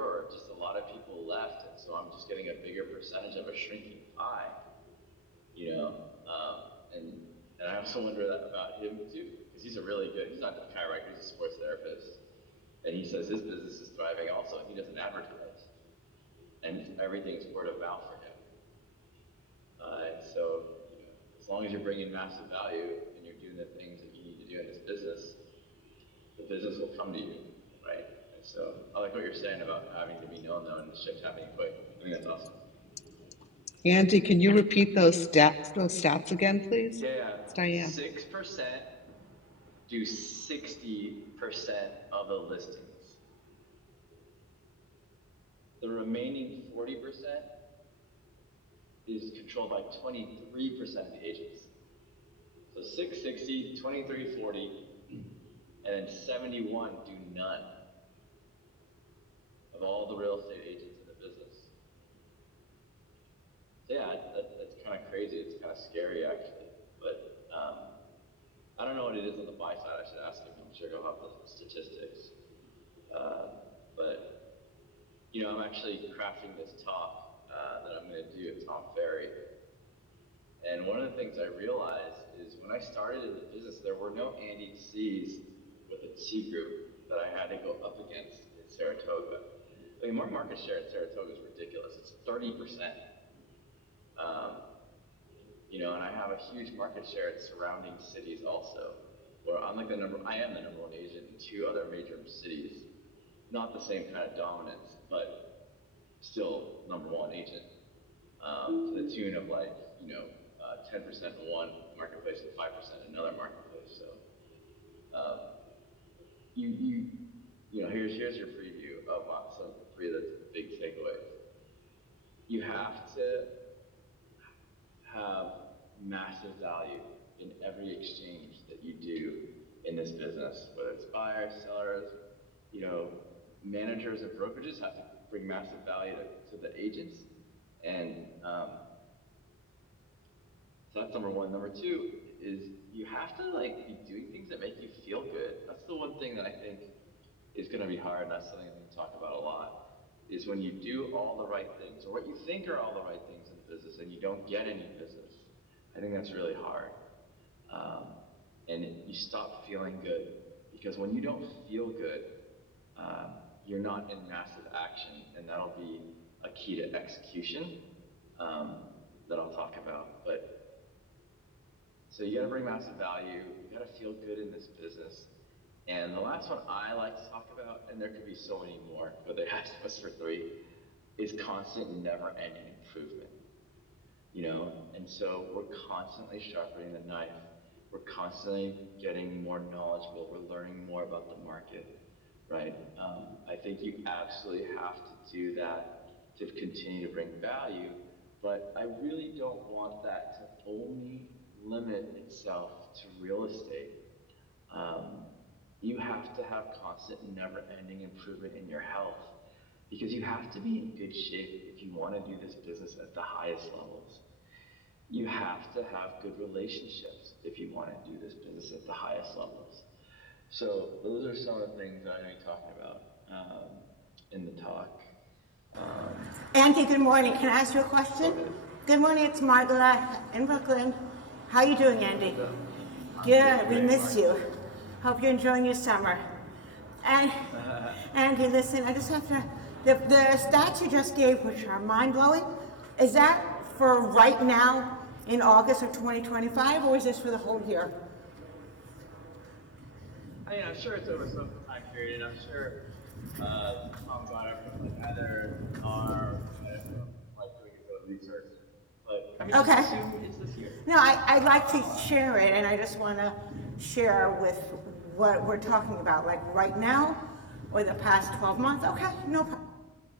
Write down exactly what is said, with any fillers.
Just a lot of people left, and so I'm just getting a bigger percentage of a shrinking pie, you know. Um, and and I also wonder that about him too, because he's a really good. He's not a chiropractor; he's a sports therapist, and he says his business is thriving also, and he doesn't advertise, and everything's word of mouth for him. Uh, and so, you know, as long as you're bringing massive value and you're doing the things that you need to do in this business, the business will come to you, right? So I like what you're saying about having to be known, though, and the shift happening quick. I think that's awesome. Andy, can you repeat those stats, those stats again, please? Yeah, it's Diane. Six percent do sixty percent of the listings. The remaining forty percent is controlled by twenty-three percent of the agents. So six sixty, twenty-three forty, and then seventy-one do none. Of all the real estate agents in the business. So yeah, that, that's kind of crazy. It's kind of scary, actually. But um, I don't know what it is on the buy side. I should ask him. I'm sure he'll have the statistics. Uh, but, you know, I'm actually crafting this talk uh, that I'm going to do at Tom Ferry. And one of the things I realized is when I started in the business, there were no Andy C's with a T group that I had to go up against in Saratoga. I mean, our market share in Saratoga is ridiculous. It's thirty percent. Um, you know, and I have a huge market share in surrounding cities also, where I'm like the number, I am the number one agent in two other major cities. Not the same kind of dominance, but still number one agent. Um, to the tune of like, you know, uh, ten percent in one marketplace and five percent in another marketplace. So, um, you, you, you know, here's, here's your preview of uh, some three of the big takeaways. You have to have massive value in every exchange that you do in this business, whether it's buyers, sellers, you know, managers and brokerages have to bring massive value to, to the agents. And um, so that's number one. Number two is you have to like be doing things that make you feel good. That's the one thing that I think is going to be hard, and that's something I'm going to talk about a lot, is when you do all the right things, or what you think are all the right things in the business, and you don't get any business. I think that's really hard. Um, and you stop feeling good, because when you don't feel good, um, you're not in massive action, and that'll be a key to execution um, that I'll talk about. But so you got to bring massive value. You got to feel good in this business. And the last one I like to talk about, and there could be so many more, but they asked us for three, is constant, never-ending improvement. You know, and so we're constantly sharpening the knife. We're constantly getting more knowledgeable. We're learning more about the market, right? Um, I think you absolutely have to do that to continue to bring value, but I really don't want that to only limit itself to real estate. Um, you have to have constant, never-ending improvement in your health, because you have to be in good shape if you want to do this business at the highest levels. You have to have good relationships if you want to do this business at the highest levels. So those are some of the things that I'm going to be talking about um, in the talk. Um, Andy, good morning. Can I ask you a question? Okay. Good morning. It's Margaret in Brooklyn. How are you doing, Andy? Good. We miss you. Hope you're enjoying your summer. And Andy, listen, I just have to, the, the stats you just gave, which are mind-blowing, is that for right now in August of twenty twenty-five, or is this for the whole year? I mean, I'm sure it's over some time period. I'm sure uh, Tom Goddard from like Heather are like doing his own research. But I mean, okay. Just assume it's this year. No, I, I'd like to share it, and I just want to share with what we're talking about, like right now or the past twelve months. Okay, no problem.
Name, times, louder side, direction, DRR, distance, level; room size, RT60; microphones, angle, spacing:
voice 1, 0.0-5.0 5.3-7.2 7.6-12.2 12.8-15.7 16.3-18.6 19.8-32.6 33.0-33.3 37.0-43.8 44.1-44.3 45.8-47.5 49.1-52.0 52.6-57.7 58.8-58.9 59.7-61.6 63.9-66.7 67.0-68.0 68.8-74.4 75.3-77.2 77.5-79.4 80.6-85.4 85.7-93.0 93.3-93.5 94.1-94.7 95.3-105.5 106.2-107.7 107.9-108.0 108.4-115.8 116.1-117.1 117.7-121.3 122.5-123.5 124.4-124.5 125.0-125.6 126.0-127.1 127.4-129.5 129.8-132.1 132.7-133.2 133.6-135.0 135.3-137.2 137.8-138.8 140.9-142.1 142.4-146.9 147.5-149.7 150.3-155.4 155.9-156.9 157.6-158.2 158.7-160.3 160.7-162.2 163.0-163.4 163.6-166.0 166.4-167.8 168.2-168.9 169.3-170.5 172.1-175.3 175.9-180.8 181.2-183.3 184.3-187.4 187.9-191.9 192.5-197.9 198.4-203.9 204.7-205.2 205.8-209.3 209.9-211.5 211.8-214.2 214.5-214.8 215.1-223.0 223.3-223.8 224.3-225.1 225.8-226.4 227.2-227.4 228.2-228.5 232.2-232.6 233.1-234.4 237.5-238.0 250.5-252.8 253.4-257.1 257.4-258.5 259.0-260.8 261.3-262.1, right 2 dB, 85° right, 4 dB, 3.9 m, -39 dB
voice 2, 33.8-36.9 37.6-37.9, left 2 dB, 35° left, 12 dB, 1.1 m, -24 dB
voice 3, 226.5-228.3 228.9-232.4 232.9-237.5 238.1-247.9 248.3-249.5 250.0-250.5 253.2-253.5 254.8-254.9 255.6-256.4 256.8-257.0 259.5-259.8 260.9-267.1 267.4-269.5, right 2 dB, 60° right, 5 dB, 3.1 m, -25 dB
26.0 x 24.5 x 7.0 m, 1.2 s
head